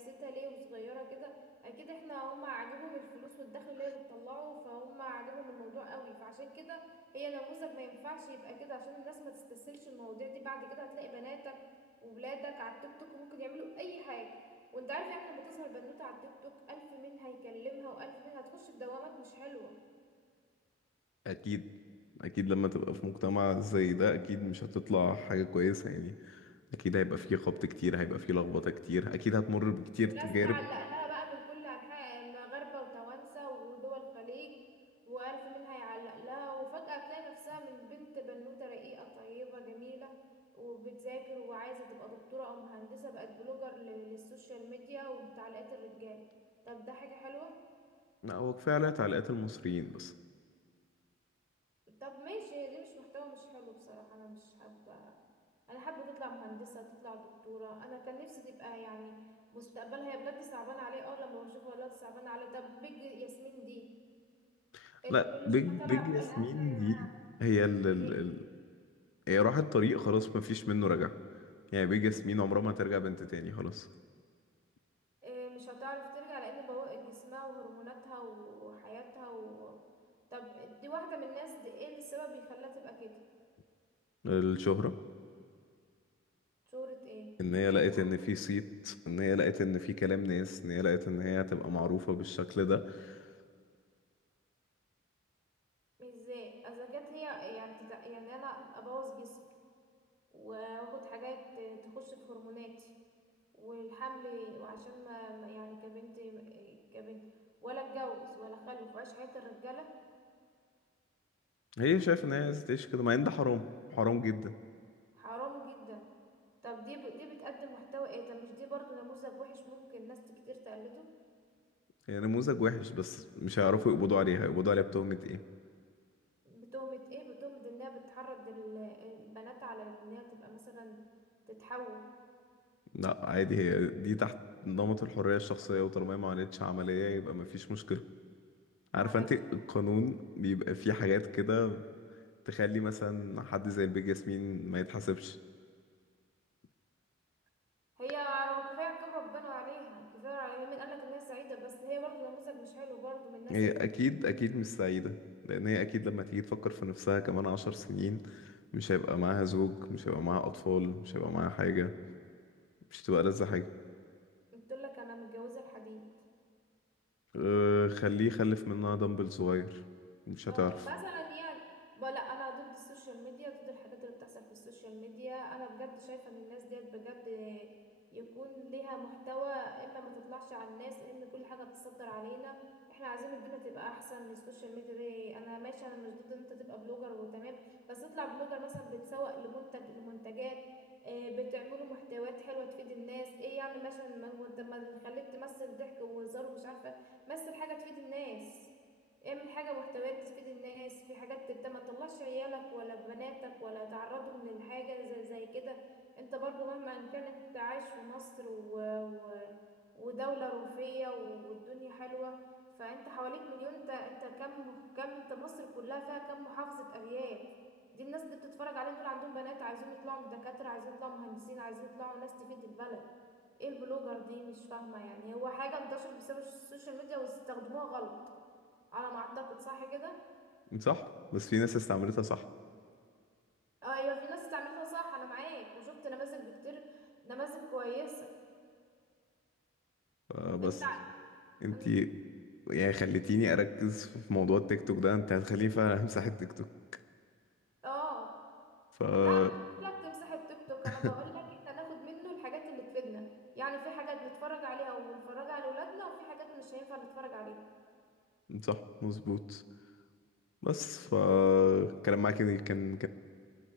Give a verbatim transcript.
حسيتها ليه وصغيره كده. اكيد احنا هم عاجبهم الفلوس والدخل اللي هي بتطلعه، فهم عاجبهم الموضوع قوي، فعشان كده هي نموذج ما ينفعش يبقى كده، عشان الناس ما تستسهلش المواضيع دي. بعد كده هتلاقي بناتك وولادك على التيك توك ممكن يعملوا اي حاجه، وانت عارف يعني لما تظهر بنوته على التيك توك الف منها يكلمها والف منها هتخش في دوامات مش حلوه. اكيد اكيد لما تبقى في مجتمع زي ده اكيد مش هتطلع حاجة كويسة يعني. اكيد هيبقى فيه خبط كتير، هيبقى فيه لخبطة كتير، اكيد هتمر بكتير وناس تجارب. معلق لها بقى من كل انحاء، مغاربه وتوانسه ودول الخليج، والف منها يعلق لها، وفجاه تلاقي نفسها من بنت بنوته رقيقه طيبه جميله وبتذاكر وعايزه تبقى دكتوره او مهندسه بقت بلوجر لل- للسوشيال ميديا وبتعليقات الرجال. طب ده حاجه حلوه؟ لا، هو كفاية عليها تعليقات المصريين بس. طب ماشي، دي مش محتوى مش حلو بصراحة، أنا مش حابة. أنا حابة تطلع مهندسة تطلع دكتورة. أنا كان نفسي تبقى يعني مستقبلها. هي بجد صعبان عليه اه لما بشوفها والله صعبان عليه. طب بيج ياسمين دي لا، اللي مش بيج بيج ناكلها ببلاش ياسمين دي هي ال ال ايه؟ ال هي راحت طريق خلاص مفيش منه رجع. يعني بيج ياسمين عمرها ما هترجع بنت تاني خلاص. إيه، مش هتعرف ترجع لأن بوائق جسمها وهرموناتها وحياتها و... طب دي واحدة من الناس دي، ايه السبب يخليها تبقى كده؟ الشهرة. شهرة ايه؟ ان هي لقيت ان في صيت، ان هي لقيت ان في كلام ناس، ان هي لقيت ان هي هتبقى معروفة بالشكل ده. ازاي اذا كانت هي يعني تت- يعني انا ابوظ جسمي واخد حاجات تخش في هرموناتي والحمل، وعشان ما ما- يعني كبنت كبنت ولا اتجوز ولا خلف واعيش حياة الرجالة. هي شايفة ان هي عايزة تعيش كده، مع ان ده حرام، حرام جدا. حرام جدا. طب دي ب- دي بتقدم محتوى ايه؟ طب مش دي برضو نموذج وحش ممكن ناس كتير تقلده؟ هي نموذج وحش بس مش هيعرفوا يقبضوا عليها. يقبضوا عليها بتهمة ايه؟ بتهمة ايه؟ بتهمة انها بتحرض ال- البنات على انها تبقى مثلا تتحول. لا عادي، هي دي تحت نمط الحرية الشخصية، وطالما هي ما عملتش عملية يبقى ما فيش مشكلة. ما عارفة انت عملتش. القانون بيبقى فيه حاجات كده تخلي مثلا حد زي البيج ياسمين ما يتحاسبش. هي على كفايه عقاب ربنا عليها، كفايه عليها. مين قالك ان هي سعيده؟ بس هي برضه نموذج مش حلو برضه من الناس هي اللي... اكيد اكيد مش سعيدة، لان هي اكيد لما تيجي تفكر في نفسها كمان عشر سنين مش هيبقى معاها زوج، مش هيبقى معاها اطفال، مش هيبقى معاها حاجة، مش هتبقى لذة حاجة. قلت لك انا متجوزه الحديد. أه، خليه يخلف منها دمبل صغير، مش اه هتعرف. مثلا يعني. بقى لا، انا ضد السوشيال ميديا، ضد الحاجات اللي بتحصل في السوشيال ميديا. انا بجد شايفه ان الناس ديت بجد يكون ليها محتوى، اما ما تطلعش على الناس لان كل حاجه بتصدر علينا. احنا عايزين الدنيا تبقى احسن. السوشيال ميديا دي انا ماشي، انا مش ضد ان انت تبقى بلوجر وتمام، بس اطلع بلوجر مثلا بتسوق لمنتج لمنتجات، آه، بتعملوا محتويات حلوه تفيد الناس. ايه يعني مثلا ما انت ما نخليك تمثل ضحك وهزار ومش عارفه، مثل حاجه تفيد الناس. اعمل حاجة محتويات تفيد الناس. في حاجات انت ما تطلعش عيالك ولا بناتك ولا تعرضهم للحاجة زي زي كده. انت برضو مهما كان انت عايش في مصر و... و... ودولة روفية والدنيا حلوة، فانت حواليك مليون. انت انت كم كم انت مصر كلها فيها كم محافظة ارياف. دي الناس اللي بتتفرج عليهم دول عندهم بنات عايزين يطلعوا دكاترة، عايزين يطلعوا مهندسين، عايزين يطلعوا ناس تفيد البلد. ايه البلوجر دي؟ مش فاهمة يعني. هو حاجة انتشرت بسبب السوشيال ميديا واستخدموها غلط على ما اعتقد، صح كده؟ صح، بس في ناس استعملتها صح. اه ايوه، في ناس استعملتها صح، انا معاك وشفت نماذج بكتير، نماذج كويسه. انت بس انتي مم. يعني خليتيني اركز في موضوع التيك توك ده. انت هتخليني فعلا امسح التيك توك. اه ف لا انا مش بقول لك تمسح التيك توك، انا بقول لك احنا ناخد منه الحاجات اللي تفيدنا. يعني في حاجات نتفرج عليها ونفرجها على اولادنا، وفي حاجات مش هينفع نتفرج عليها. صح، مظبوط. بس فالكلام معاك كان كان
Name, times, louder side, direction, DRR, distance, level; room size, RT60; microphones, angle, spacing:
voice 1, 0.0-1.3 1.6-6.8 7.1-11.6 12.0-14.3 14.7-19.7 30.1-34.5 35.1-40.1 40.5-46.2 46.6-47.5 52.0-55.1 55.7-59.1 59.5-63.9 65.0-65.5 65.8-67.1 68.0-68.1 75.2-79.8 80.3-83.1 86.7-87.3 87.7-87.8 96.0-99.3 100.3-102.7 103.6-107.2 107.6-109.9 115.2-116.0 116.6-120.2 120.5-121.0 126.5-131.0 131.5-132.0 139.0-139.3 148.0-153.8 164.5-166.0 170.5-171.6 172.0-177.7 178.1-182.6 182.9-187.6 187.9-190.6 191.0-196.9 197.3-198.4 199.2-205.8 206.2-209.5 209.9-212.4 212.8-217.4 217.9-223.0 223.6-228.1 228.9-230.2 233.8-236.8 237.2-238.3 240.6-241.0 241.7-242.0 247.8-248.3 249.2-253.2 253.5-257.6, right 2 dB, 15° right, 4 dB, 1.2 m, -44 dB
voice 2, 21.3-21.7 22.2-26.4 26.7-30.6 48.2-50.1 64.7-67.1 67.4-68.4 69.3-71.1 71.7-73.9 84.2-85.0 87.4-93.2 111.8-113.6 113.9-114.5 122.1-125.4 132.9-134.3 134.6-138.0 138.9-139.4 139.7-141.8 142.5-145.4 153.5-155.1 155.4-161.9 162.9-163.7 167.3-169.7 170.3-170.8 230.7-232.5 240.3-240.7 241.6-242.1 242.7-246.7 249.0-249.5 250.8-251.1 258.5-259.6 260.6-263.1, left 5 dB, 85° left, 15 dB, 0.4 m, -31 dB
20.0 x 12.0 x 4.8 m, 2.1 s
head